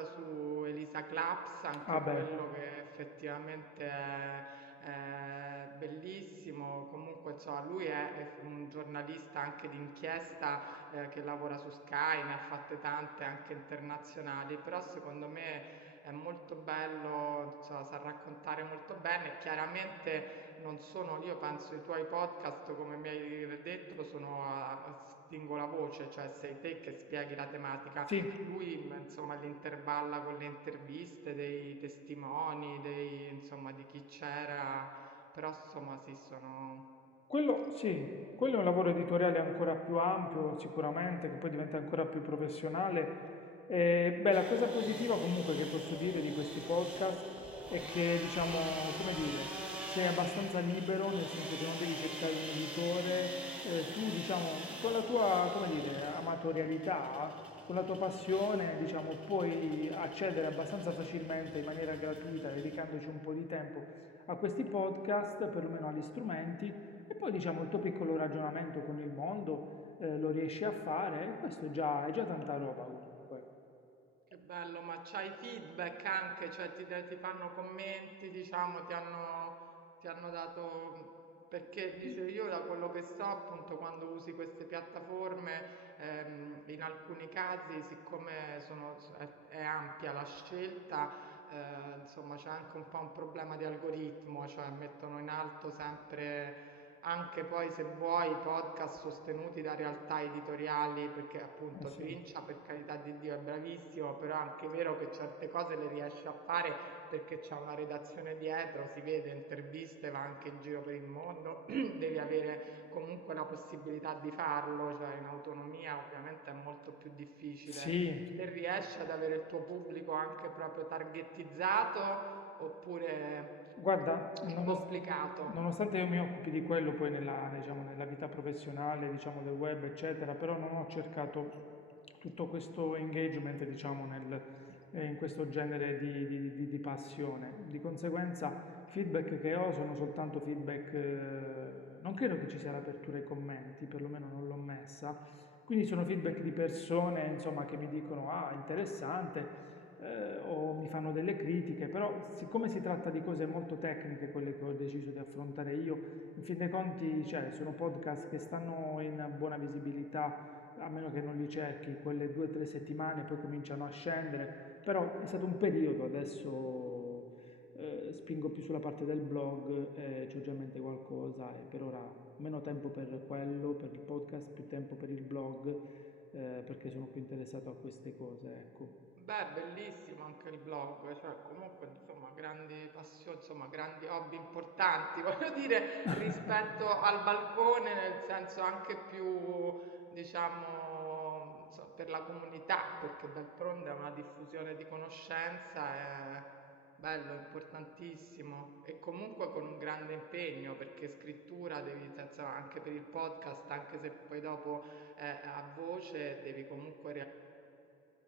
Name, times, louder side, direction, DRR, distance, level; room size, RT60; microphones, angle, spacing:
voice 1, 0.0-25.0 25.3-28.1 28.4-36.8 74.3-79.5 80.0-81.1 81.5-117.9 118.4-123.5 124.7-125.5 179.2-196.4 197.0-207.2, right 6 dB, 50° right, 8 dB, 0.5 m, -40 dB
voice 2, 1.9-2.2 28.1-28.3 37.3-38.1 38.4-43.1 43.7-47.2 47.7-49.5 49.9-53.3 53.6-57.4 57.7-63.8 64.3-66.8 67.1-69.6 70.0-73.4 82.0-82.2 101.7-102.2 117.7-118.3 123.8-124.8 125.5-131.5 132.2-134.4 134.9-138.6 138.9-145.2 145.7-149.5 150.0-156.1 156.4-160.4 160.8-164.5 164.9-167.2 167.8-172.1 172.4-175.8 176.3-178.9 186.1-186.5, left 4 dB, 30° left, 8 dB, 0.4 m, -36 dB
sound 1, 44.3-62.8, right 1 dB, 5° right, 0.7 m, -45 dB
9.5 x 4.6 x 3.9 m, 2.8 s
cardioid pair, 90°, 20 cm